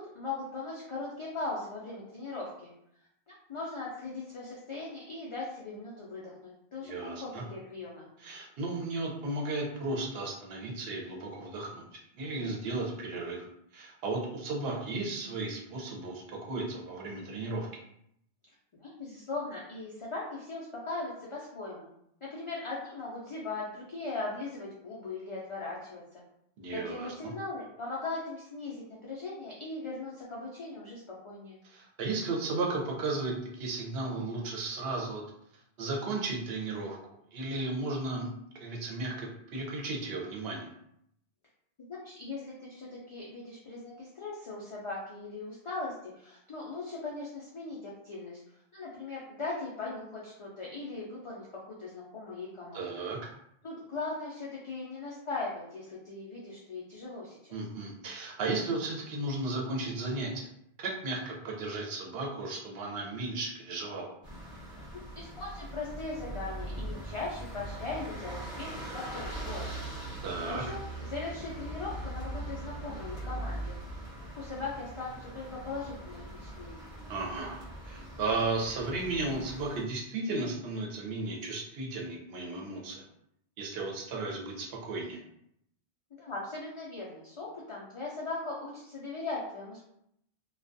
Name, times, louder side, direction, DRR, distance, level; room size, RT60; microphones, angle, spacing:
voice 1, 0.0-2.7 3.3-8.1 18.8-21.9 22.2-26.0 26.7-31.6 41.9-48.4 48.7-51.5 51.8-52.9 53.6-57.6 65.2-69.9 70.5-70.8 71.1-73.7 74.4-76.8 86.2-89.8, left 3 dB, 55° left, -5 dB, 0.3 m, -39 dB
voice 2, 6.8-7.4 8.2-13.4 13.7-17.7 26.6-27.1 31.6-35.2 35.8-37.0 37.3-38.3 38.6-40.7 52.7-53.3 57.5-60.5 60.8-64.1 70.2-70.6 77.1-83.0 83.6-85.2, right 3 dB, 70° right, -1 dB, 0.8 m, -35 dB
sound 1, 64.2-79.8, right 1 dB, 40° right, 0.9 m, -41 dB
2.3 x 2.2 x 2.5 m, 0.75 s
omnidirectional pair, 1.1 m